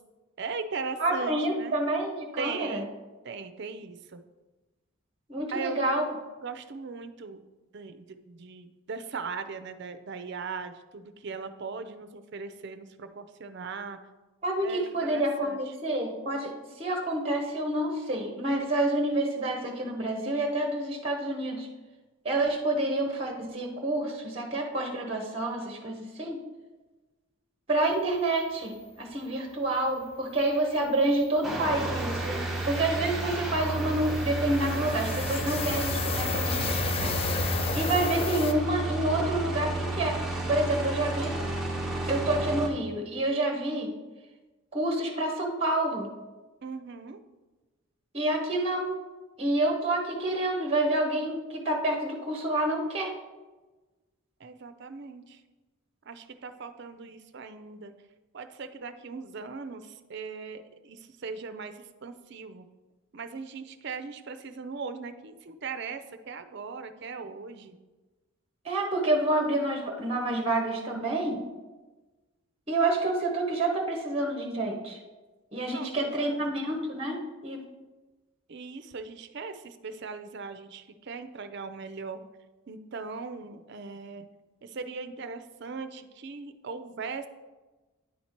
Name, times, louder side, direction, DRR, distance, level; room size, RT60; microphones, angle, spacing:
voice 1, 0.4-1.8 2.4-2.9 3.2-4.2 5.5-6.0 6.4-7.4 7.7-14.0 14.6-15.6 46.6-47.2 54.4-55.4 56.1-57.9 58.3-62.7 63.1-67.8 75.7-76.4 78.5-82.2 82.7-84.3 84.6-87.3, right 4 dB, 55° right, 10 dB, 0.5 m, -39 dB
voice 2, 1.0-2.8 5.3-6.0 14.4-16.5 16.8-21.7 22.2-26.4 27.7-37.1 37.7-40.2 40.5-41.4 42.1-43.9 44.7-46.1 48.1-48.9 49.4-53.1 68.6-71.4 72.7-75.0 75.5-77.6, right 1 dB, 30° right, 2 dB, 0.9 m, -28 dB
sound 1, 30.1-30.2 30.5-30.7 31.0-38.5, left 4 dB, 25° left, 0.3 m, -33 dB
sound 2, 31.4-42.7, right 2 dB, ahead, 0.9 m, -32 dB
9.8 x 4.3 x 4.4 m, 1.2 s
head